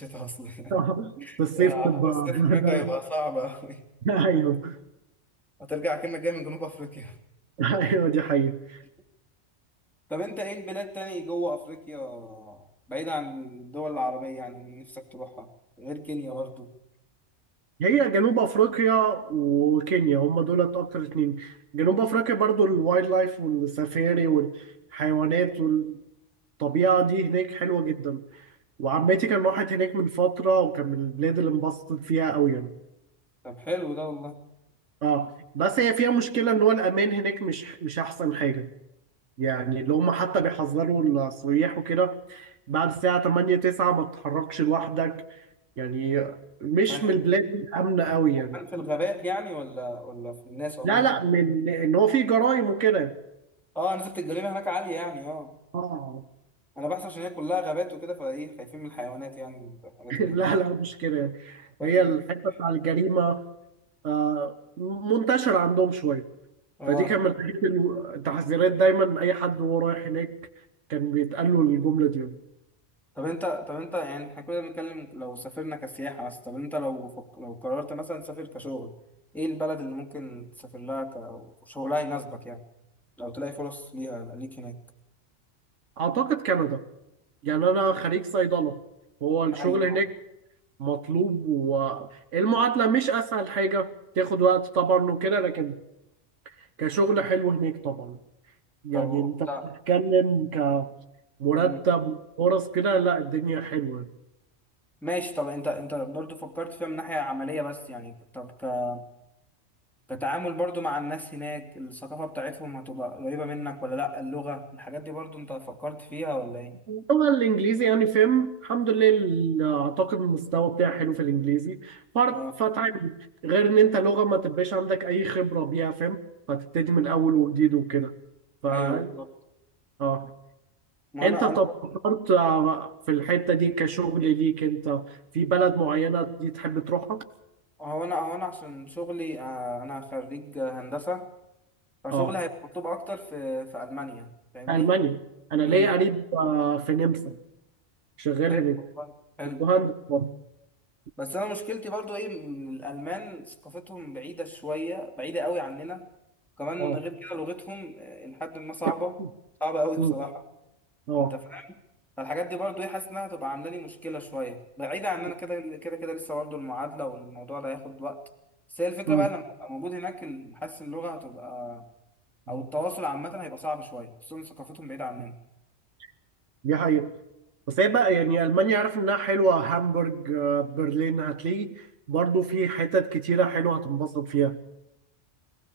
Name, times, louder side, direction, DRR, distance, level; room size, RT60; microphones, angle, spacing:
voice 1, 0.0-0.7 1.2-3.8 5.6-7.2 10.1-15.5 15.8-16.7 33.4-34.4 46.9-47.1 48.0-48.1 48.5-51.2 53.7-55.5 56.8-60.4 61.8-62.1 66.8-67.2 73.1-78.9 79.3-82.6 83.2-84.8 89.5-90.0 98.9-99.7 101.6-101.8 105.0-109.0 110.1-116.8 122.3-122.5 128.7-129.3 131.1-131.6 137.8-141.3 142.0-144.9 145.6-145.9 148.5-149.1 149.4-149.6 151.2-156.1 156.6-159.2 159.6-160.4 161.2-161.7 162.2-168.2 168.7-171.9 172.5-175.3, left 1 dB, ahead, 2 dB, 2.9 m, -33 dB
voice 2, 0.7-2.8 4.0-4.8 7.6-8.8 17.8-26.0 26.6-28.2 28.8-32.7 35.0-38.7 39.4-45.2 45.8-48.6 50.8-53.1 55.7-56.2 60.1-63.4 64.0-66.2 66.9-70.4 70.9-72.4 86.0-86.8 87.4-88.8 89.2-90.1 90.8-93.9 94.2-95.8 96.8-98.2 98.8-99.5 99.9-100.9 101.4-104.1 116.9-123.1 123.4-126.2 126.5-128.1 128.6-129.1 130.0-130.3 131.2-131.7 132.0-137.3 142.1-142.3 144.7-145.2 145.5-147.4 148.2-148.8 149.6-150.3 156.8-157.0 159.2-159.3 160.0-160.1 161.1-161.4 169.1-169.3 176.6-177.1 177.7-184.6, right 6 dB, 85° right, 6 dB, 1.5 m, -24 dB
22.0 x 17.5 x 7.1 m, 0.88 s
omnidirectional pair, 1.2 m